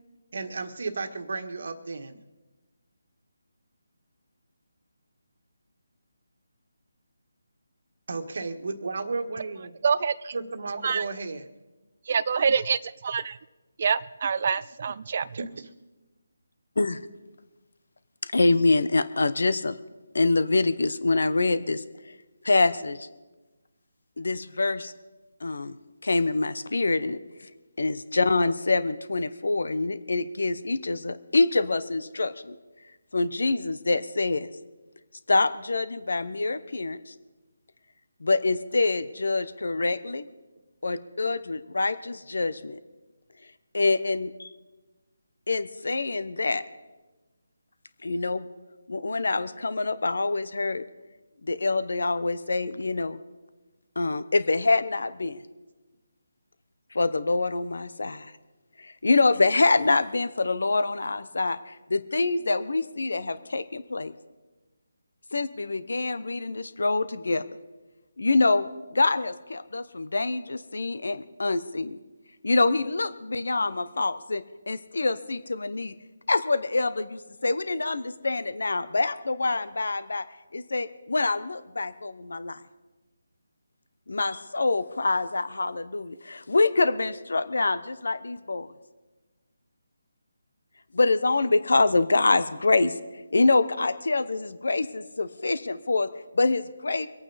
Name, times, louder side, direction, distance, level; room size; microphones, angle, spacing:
voice 1, 0.3-2.2 8.1-9.7 10.3-11.5 15.4-15.7, right 3 dB, 60° right, 1.6 m, -33 dB
voice 2, 9.8-10.3 10.8-11.0 12.1-13.4 13.8-15.3, right 6 dB, 45° right, 0.4 m, -26 dB
voice 3, 18.3-19.8 20.1-21.8 22.4-23.1 24.2-24.9 25.4-25.8 26.0-27.5 27.8-32.6 33.1-34.5 35.3-37.1 38.2-40.2 40.8-42.8 43.7-44.5 45.5-46.6 48.0-48.5 48.9-50.8 51.4-53.2 54.0-55.4 56.9-58.3 58.8-64.1 65.3-67.5 68.2-72.0 72.4-75.9 76.3-80.2 80.5-82.6 84.1-88.7 90.9-96.1 96.3-97.1, left 3 dB, 75° left, 0.9 m, -25 dB
24.5 x 9.0 x 4.2 m
figure-of-eight pair, 160°, 0 cm